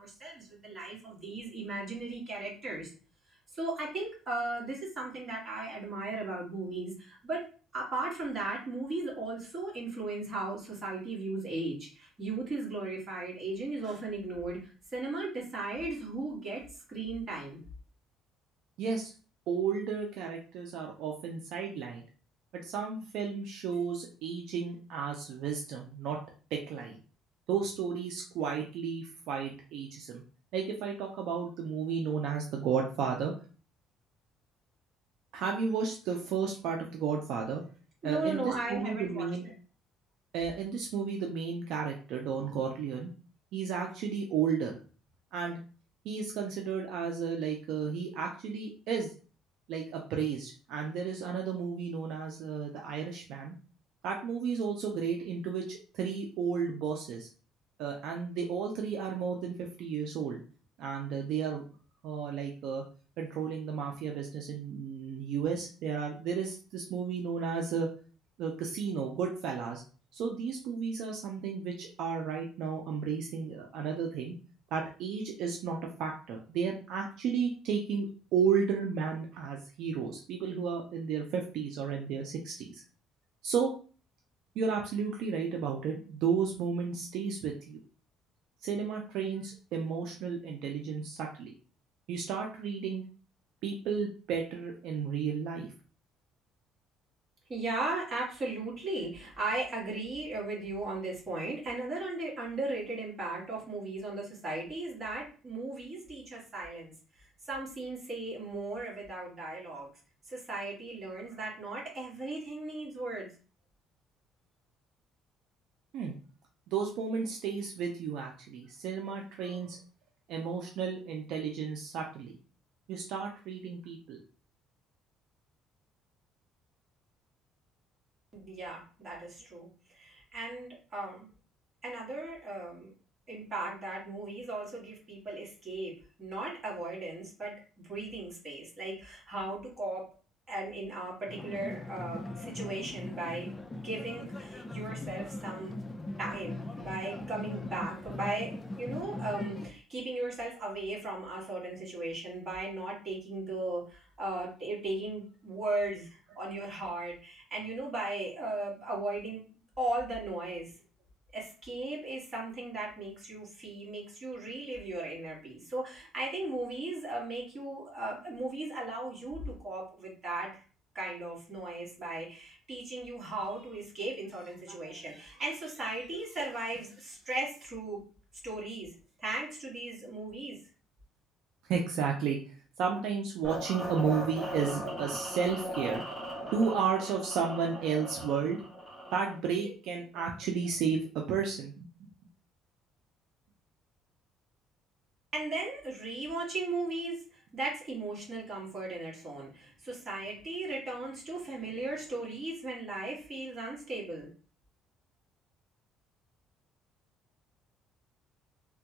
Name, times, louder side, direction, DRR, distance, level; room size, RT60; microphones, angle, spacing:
voice 1, 0.0-2.9 3.5-7.4 7.7-16.6 16.9-17.6 38.0-39.3 97.5-109.9 110.3-113.3 128.3-129.7 129.9-131.3 131.8-132.9 133.3-137.6 137.9-140.1 140.5-143.6 143.8-145.8 146.2-159.4 159.8-160.7 161.3-170.6 170.9-178.0 178.4-178.9 179.2-180.6 195.3-204.3, right 2 dB, 35° right, -4 dB, 1.6 m, -37 dB
voice 2, 18.8-19.1 19.5-22.0 22.5-26.2 26.5-27.0 27.5-30.2 30.5-33.3 35.3-37.6 38.0-39.5 40.3-43.1 43.5-44.7 45.3-45.6 46.0-49.1 49.7-53.5 54.0-57.3 57.8-60.4 60.8-61.6 62.0-62.8 63.2-67.9 68.4-69.8 70.1-74.3 74.7-82.8 83.4-83.7 84.6-87.8 88.6-91.5 92.1-93.0 93.6-95.7 115.9-116.1 116.7-119.8 120.3-122.3 122.9-124.2 174.7-174.9 181.7-182.4 182.8-188.6 189.1-191.9, right 6 dB, 75° right, 1 dB, 0.5 m, -33 dB
sound 1, 141.3-149.7, left 2 dB, 15° left, 0.4 m, -40 dB
sound 2, 183.4-189.4, equal, 5° right, 1.2 m, -39 dB
3.3 x 2.2 x 2.9 m, 0.38 s
cardioid pair, 105°, 0 cm